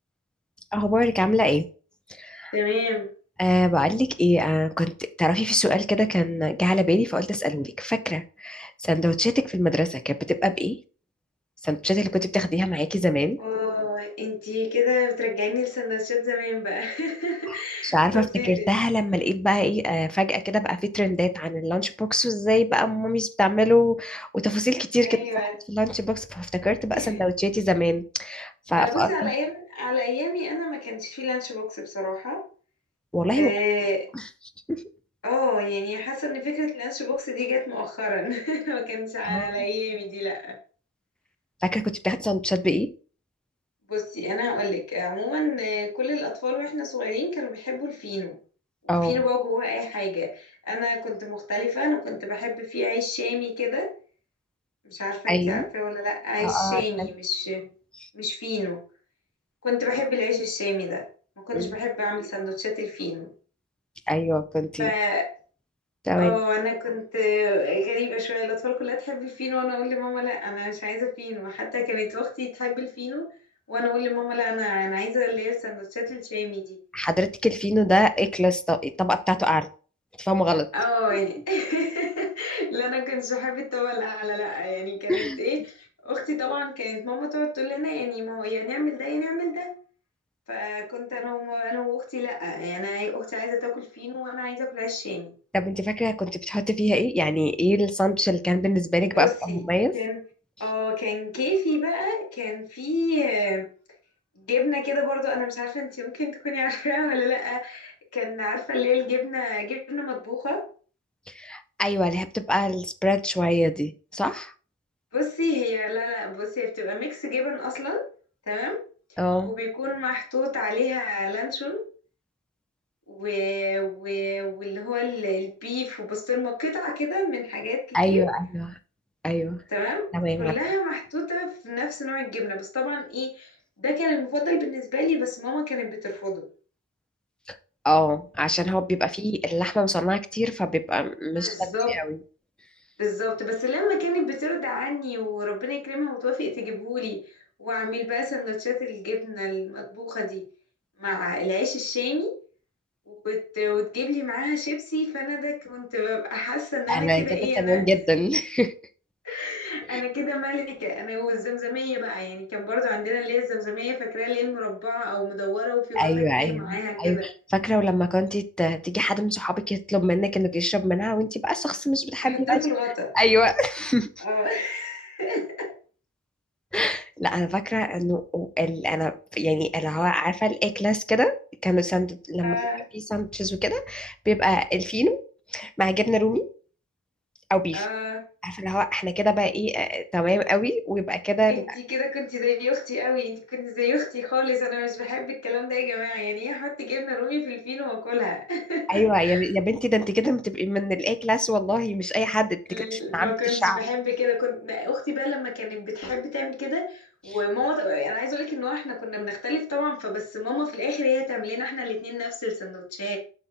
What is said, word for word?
اخبارك عامله ايه؟ تمام. أه بقولك ايه، أه كنت تعرفي في سؤال كده كان جه على بالي فقلت اساله لك. فاكره سندوتشاتك في المدرسه كانت بتبقى بايه؟ السندوتشات اللي كنت بتاخديها معاكي زمان. اه انتي كده بترجعيني لسندوتشات زمان بقى. مش عارفه، بصي. افتكرتها لما لقيت بقى ايه، أه فجاه كده بقى في ترندات عن اللانش بوكس وازاي بقى ماميز بتعمله، وتفاصيل كتير كده ايوه. اتفتحت في اللانش بوكس، فافتكرت بقى سندوتشاتي زمان. ف... لا بصي، على فقلت ايام على ايامي انا ما كانش في لانش بوكس بصراحه. والله هو اه. آه، يعني حاسه ان فكره اللانش بوكس دي جت مؤخرا. ما كانش على اه ايامي دي، لا. فاكره كنت بتاخدي سندوتشات بايه؟ بصي انا هقولك عموما، آه، كل الاطفال واحنا صغيرين كانوا بيحبوا الفينو. والفينو اه بقى جواه اي حاجه. انا كنت مختلفه، انا كنت بحب فيه عيش شامي كده. مش عارفة انتي ايوه. عارفاه ولا لأ، اه عيش اه شامي عارفه. مش مش فينو. كنت بحب العيش الشامي ده، ما كنتش مم. بحب اعمل سندوتشات الفينو. ايوه ف كنتي. تمام. اه انا كنت غريبة شوية، الاطفال كلها تحب الفينو وانا اقول لماما لا انا مش عايزة فينو، حتى كانت اختي تحب الفينو وانا اقول لماما لا انا انا عايزة اللي هي السندوتشات الشامي دي. حضرتك الفينو ده ايه كلاس؟ طب الطبقة بتاعته أعلى؟ انت فاهمة غلط. اه يعني. لا انا كنتش بحب الطبقة الاعلى، لا يعني كانت ايه. اختي طبعا كانت ماما تقعد تقول لنا يعني ما هو يا نعمل ده يا نعمل ده. فكنت انا وم- انا واختي لا، يعني انا اختي عايزه تاكل فينو وانا عايزه اكل عيش شامي. طب انت فاكرة كنت بتحطي فيها ايه؟ يعني ايه الساندوتش اللي كان بالنسبة لك بقى بيبقى بصي مميز؟ كان اه كان كيفي بقى، كان في آه، جبنه كده برضو، انا مش عارفه انت ممكن تكوني عارفاها ولا لا. كان عارفه اللي هي الجبنه جبنه مطبوخه. ايوه، اللي هي بتبقى السبريد شوية دي، صح؟ بصي هي لا لا، بصي هي بتبقى ميكس جبن اصلا. تمام. اه وبيكون محطوط عليها لانشون و... و... واللي هو ال- البيف وبسطرمه، قطع كده من حاجات كتير. ايوه ايوه ايوه. تمام. تمام عارفة. كلها محطوطة في نفس نوع الجبنة، بس طبعا ايه، ده كان المفضل بالنسبة لي بس ماما كانت بترفضه. اه عشان هو بيبقى فيه اللحمة مصنعة كتير فبيبقى مش هيلثي بالظبط. قوي. بالظبط، بس لما كانت بترضى عني وربنا يكرمها وتوافق تجيبهولي، واعمل بقى سندوتشات الجبنة المطبوخة دي مع العيش الشامي، وت... وتجيب لي معاها شيبسي، فانا ده كنت ببقى حاسة ان انا انا كده كده ايه، تمام انا جدا. انا كده ملكة انا. والزمزمية بقى يعني كان برضو عندنا اللي هي الزمزمية، فاكراها اللي هي المربعة او مدورة وفي غطا ايوه كبير ايوه معاها ايوه. كده. فاكرة ولما كنتي ت- تيجي حد من صحابك يطلب منك انك يشرب منها وانتي بقى شخص مش بتحبي تحط له العيش. الغطا. ايوه. اه. لا انا فاكره انه ال... انا يعني اللي هو عارفه الاي كلاس كده كانوا ساند لما بيبقى اه. فيه ساندوتشز وكده، بيبقى الفينو مع جبنه رومي او بيف. اه. عارفه اللي هو احنا كده بقى ايه، آه، تمام قوي ويبقى كده ال- انتي كده كنت زي اختي قوي، انتي كنت زي اختي خالص، انا مش بحب الكلام ده يا جماعة، يعني ايه احط جبنة رومي في الفينو واكلها. ايوه يا ب- يا بنتي، ده انت كده بتبقي من الاي كلاس والله، مش اي حد، انت كده مش من ما عامه كنتش الشعب. بحب كده، كنت اختي بقى لما كانت بتحب تعمل كده. وماما طب... انا عايزه اقول لك ان هو احنا كنا بنختلف طبعا، فبس ماما في الاخر هي تعمل لنا احنا الاتنين نفس السندوتشات.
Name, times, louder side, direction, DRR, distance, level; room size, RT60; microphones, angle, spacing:
voice 1, 0.7-1.6 2.2-2.5 3.4-10.8 11.6-13.4 17.8-25.2 25.7-29.3 33.1-33.5 34.1-34.2 34.7-34.8 39.2-39.7 41.6-42.9 48.9-49.2 55.3-55.7 56.4-57.1 58.0-58.1 61.5-61.8 64.1-64.9 66.0-66.4 76.9-79.7 80.2-80.7 81.1-81.2 85.1-85.4 95.5-99.9 111.4-114.5 119.2-119.5 127.9-128.7 129.2-129.6 130.1-130.5 137.8-142.2 156.9-157.3 157.6-158.7 159.9-160.0 166.0-172.7 173.1-174.2 176.7-181.3 181.6-182.6 182.9-185.2 185.5-186.5 187.5-187.9 188.4-191.7 198.9-203.8, left 1 dB, 5° left, 8 dB, 0.5 m, -24 dB
voice 2, 2.5-3.1 13.4-18.7 25.0-25.5 26.9-27.2 28.8-32.4 33.4-34.1 35.2-40.6 43.9-48.4 48.8-53.9 54.8-57.7 58.1-58.8 59.6-61.1 61.5-63.3 64.8-65.3 66.2-73.3 73.7-76.8 80.7-89.7 90.5-95.3 99.1-99.6 99.9-100.2 100.6-103.7 104.5-110.6 115.1-118.0 118.5-118.8 119.4-121.8 123.1-128.2 129.7-130.1 130.4-133.5 133.8-136.4 141.4-141.9 143.0-147.2 147.6-150.4 151.0-152.3 153.1-157.8 159.2-167.3 172.2-173.1 174.2-175.7 182.4-182.9 187.7-188.2 191.5-199.4 202.7-213.2, left 3 dB, 85° left, 0 dB, 2.4 m, -28 dB
8.1 x 5.8 x 2.6 m, 0.39 s
head